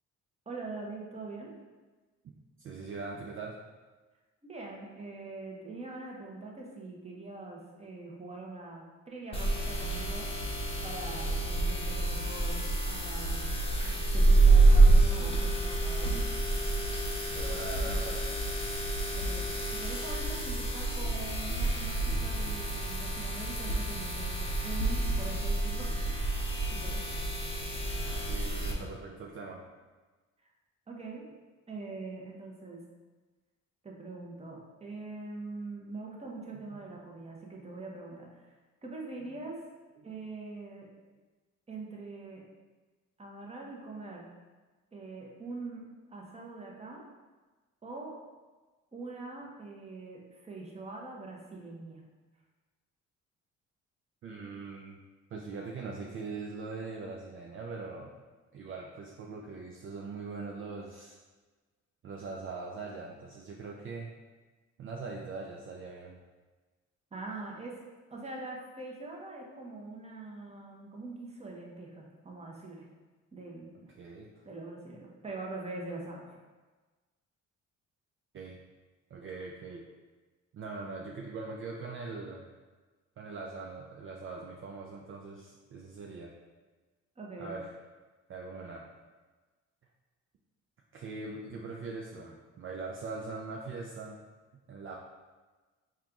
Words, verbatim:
Hola David, ¿todo bien? Sí, sí, sí, Dante, ¿qué tal? Bien, eh, tenía ganas de preguntarte si querías eh, jugar una trivia cortita conmigo para eh, nuestro próximo am, sesión de adaptación o sesión de trabajo. De una, de una me parece. Ok, si querés podemos empezar con una temática de Latinoamérica, ya que me tenés un por ahí fijo, si querés. Sí, pinta perfecto el tema. Ok, eh, entonces te pregunto, em, me gusta mucho el tema de la comida, así que te voy a preguntar, ¿qué preferirías eh, entre agarrar y comer eh, un asado de acá o una eh, feijoada brasileña? Mm, pues fíjate que no sé qué es lo de brasileña, pero igual, pues por lo que he visto son muy buenos los, los asados allá. Entonces yo creo que un asadito de allá estaría bien. Ah, es, o sea, la feijoada es como una, como un guiso de lentejas, vamos a decirle, del, Ok, de los brasileños. Pero igual preferís el asado. ok, ok, ok. No, no, no, yo cre- igual me quedo con el, con el asado. El asado es muy famoso, entonces ese sería. A Ok. ver, te hago una. ¿Qué, qué prefieres tú? ¿Bailar salsa en una fiesta en la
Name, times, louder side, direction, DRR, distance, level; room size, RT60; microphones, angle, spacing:
voice 1, 0.5-1.5 4.4-10.3 10.8-13.6 13.8-16.3 19.1-26.0 26.7-27.0 30.9-31.3 31.7-32.8 33.8-38.5 38.8-39.6 40.0-40.9 41.7-42.4 43.2-44.3 44.9-47.0 47.8-48.1 48.9-52.0 67.1-67.7 68.1-72.9 73.3-73.8 74.4-76.4 87.2-87.5, right 3 dB, 20° right, -1 dB, 0.8 m, -43 dB
voice 2, 2.6-3.6 17.3-18.4 22.6-22.7 28.2-29.7 36.7-37.0 37.6-37.7 40.0-40.1 54.2-55.0 55.3-58.1 58.5-61.2 62.0-64.1 64.8-66.2 70.5-70.6 74.0-74.3 78.3-78.6 79.1-79.9 80.5-82.5 83.2-86.3 87.4-87.7 88.3-88.8 90.9-94.2 94.7-95.0, right 4 dB, 45° right, -1 dB, 0.5 m, -41 dB
sound 1, 9.3-28.7, right 2 dB, 20° left, 0.8 m, -27 dB
4.3 x 2.3 x 3.7 m, 1.3 s
cardioid pair, 90°, 30 cm